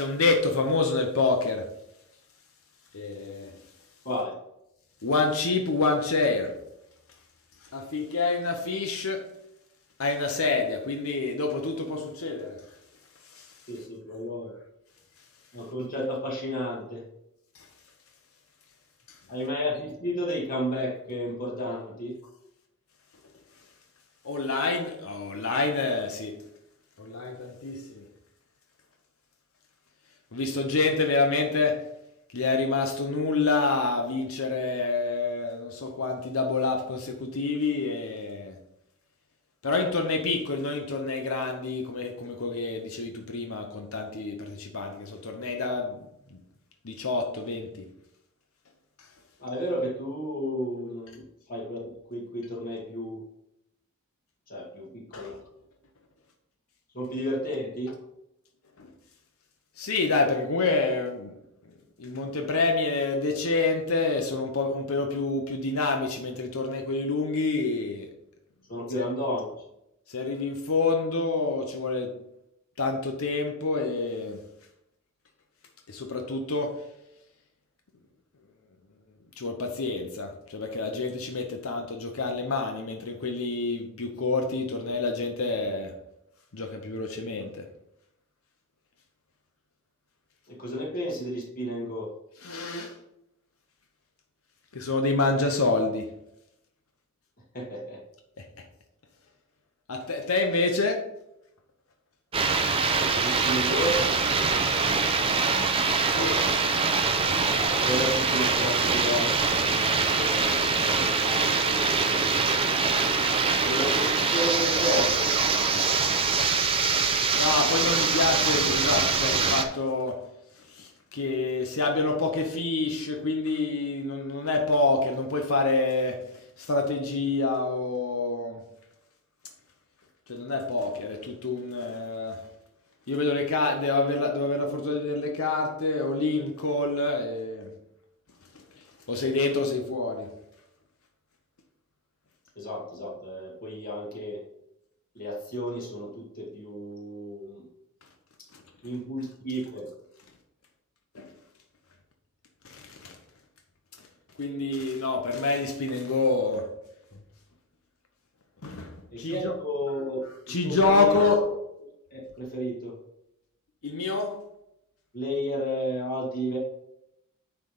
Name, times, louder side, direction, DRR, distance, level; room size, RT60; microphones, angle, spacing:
voice 1, 0.0-1.6 2.9-3.5 5.0-6.5 7.7-9.3 10.0-12.6 24.2-26.4 27.0-28.0 30.3-31.8 32.3-38.6 39.6-46.0 46.8-47.7 55.1-55.3 59.8-61.3 62.0-68.1 70.1-72.1 72.8-74.4 75.9-76.8 79.4-85.9 86.5-87.7 92.4-92.9 94.7-96.1 99.9-101.0 106.1-106.4 106.7-106.9 116.2-116.5 117.3-120.2 120.7-126.2 126.6-128.6 130.3-132.4 133.1-137.7 139.1-140.3 151.1-151.3 152.7-153.2 154.4-156.7 158.6-158.9 159.2-159.5 160.5-161.4 163.8-164.4, left 3 dB, 75° left, 3 dB, 0.9 m, -27 dB
voice 2, 4.0-4.3 13.7-14.5 15.5-17.0 19.3-22.2 49.4-53.2 54.5-55.4 56.9-57.9 68.7-69.5 90.5-92.1 97.5-98.0 103.1-104.0 107.5-112.7 113.6-115.3 142.6-144.4 145.1-147.7 148.8-149.9 159.1-160.2 160.5-161.3 161.8-162.9 165.1-166.6, equal, 40° left, -3 dB, 2.2 m, -32 dB
sound 1, 102.3-119.6, right 4 dB, 25° right, 0.6 m, -24 dB
9.7 x 3.4 x 5.5 m, 0.82 s
head